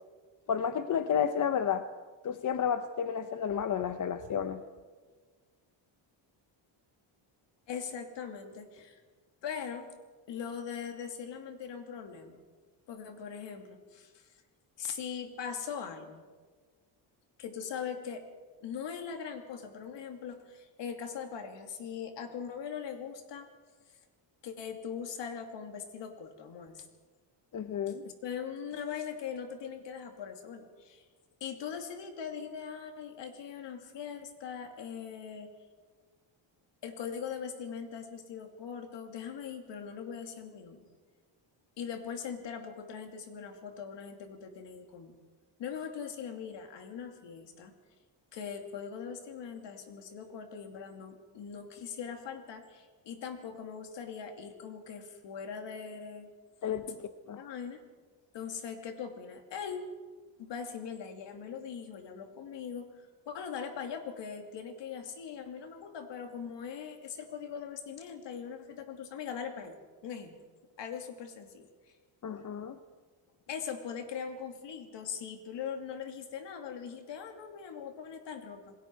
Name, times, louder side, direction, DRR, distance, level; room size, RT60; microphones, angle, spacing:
voice 1, 0.5-1.9 2.2-4.6 27.5-28.0 56.6-57.4 72.2-72.8, left 8 dB, 40° left, 10 dB, 0.8 m, -31 dB
voice 2, 7.7-9.0 9.4-9.9 10.3-12.4 12.9-14.2 14.8-16.2 17.4-18.2 18.6-23.5 24.4-26.9 28.0-31.0 31.4-35.5 36.8-40.9 41.8-45.2 45.6-47.7 48.3-56.3 57.3-57.8 58.3-59.8 60.4-69.8 70.0-70.4 70.8-71.7 73.5-78.7, left 7 dB, 65° left, 5 dB, 2.7 m, -41 dB
27.5 x 20.5 x 4.7 m, 1.4 s
cardioid pair, 150°, 46 cm